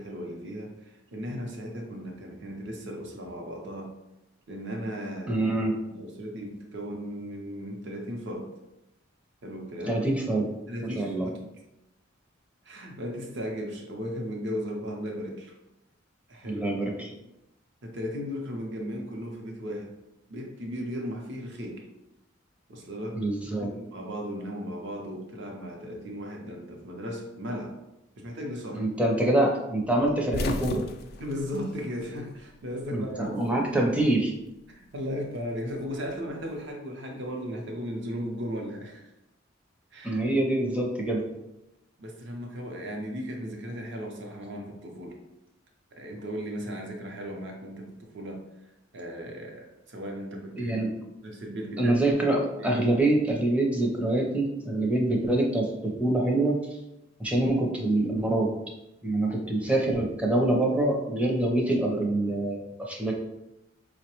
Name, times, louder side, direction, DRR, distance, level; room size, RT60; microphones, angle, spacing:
voice 1, 0.0-3.9 4.5-5.4 5.9-8.5 9.4-10.0 10.7-11.4 12.6-15.6 16.3-16.7 17.0-17.2 17.8-19.9 20.3-21.8 22.7-23.2 23.5-27.8 28.2-28.9 31.2-33.6 34.8-39.0 39.9-40.2 42.0-45.2 46.0-48.4 48.9-50.9 51.2-51.9 52.6-52.8, equal, 60° right, 1 dB, 0.6 m, -36 dB
voice 2, 5.3-5.8 9.9-10.5 10.8-11.3 16.5-17.1 23.1-23.7 28.7-30.8 32.9-34.3 40.0-41.3 50.6-50.9 51.8-56.6 57.2-58.5 59.0-63.1, right 1 dB, 5° right, -1 dB, 0.5 m, -25 dB
Car accident. Real. Interior., 30.0-32.5 32.8-33.9 35.1-36.6, left 3 dB, 50° left, 0.3 m, -35 dB
4.6 x 2.1 x 2.9 m, 0.90 s
head